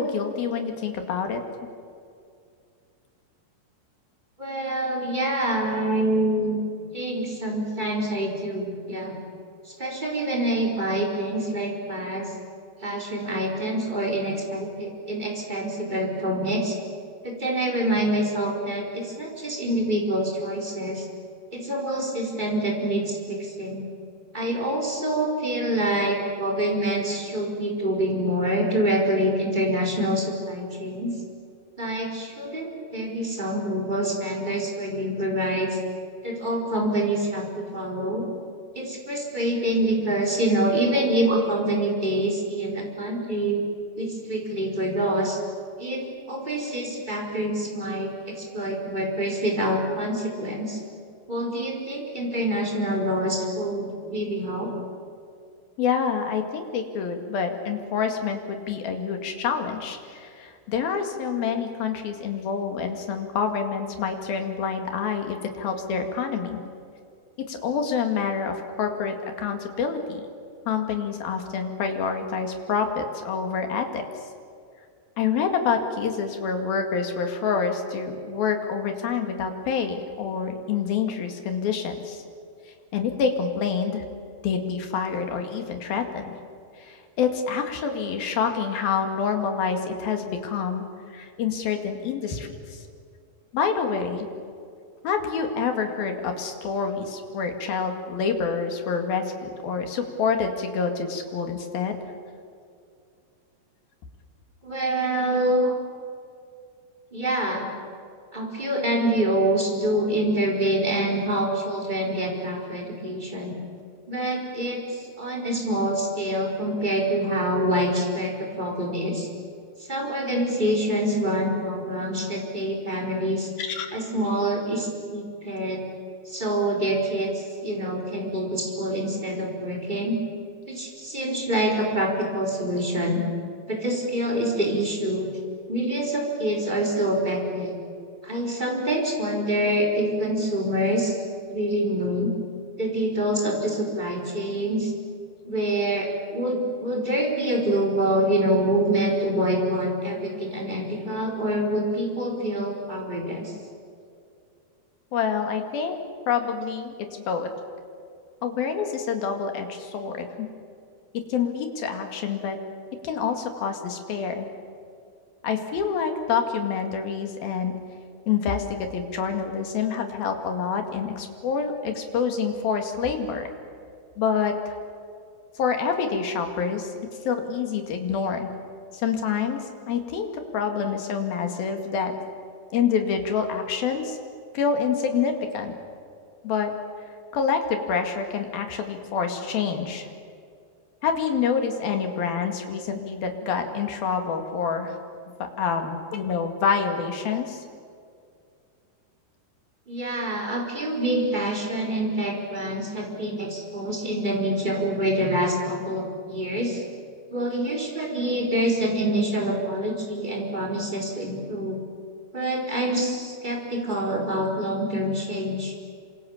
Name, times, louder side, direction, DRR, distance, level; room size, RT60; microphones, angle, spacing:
voice 1, 0.0-1.4 55.8-66.6 67.5-70.2 70.7-74.0 75.2-82.2 82.9-84.0 84.4-86.3 86.8-90.9 91.1-92.8 93.5-94.3 95.0-101.9 123.6-124.0 155.1-156.0 156.3-157.5 158.4-160.5 161.3-162.6 163.0-164.5 165.4-167.8 168.3-173.5 174.2-174.8 175.6-176.9 177.3-178.5 178.9-179.6 179.9-182.1 182.7-184.2 184.5-185.7 186.4-186.7 187.3-190.1 191.0-195.0 195.6-197.6, left 6 dB, 70° left, 5 dB, 4.0 m, -27 dB
voice 2, 4.4-6.6 6.9-9.2 9.8-12.3 12.8-16.8 17.2-21.0 21.5-23.9 24.3-31.1 31.8-35.8 36.2-38.2 38.7-43.6 44.0-45.4 45.8-50.8 51.3-54.7 104.6-105.8 107.1-107.7 108.3-113.6 114.1-119.3 119.9-123.5 123.9-125.8 126.3-130.2 130.7-133.2 133.7-135.3 135.7-137.8 138.2-141.2 141.5-142.3 142.8-144.9 145.4-153.5 199.9-206.8 207.3-211.8 212.3-215.7, right 1 dB, 10° right, -1 dB, 4.4 m, -26 dB
27.5 x 26.0 x 7.3 m, 2.4 s
omnidirectional pair, 4.5 m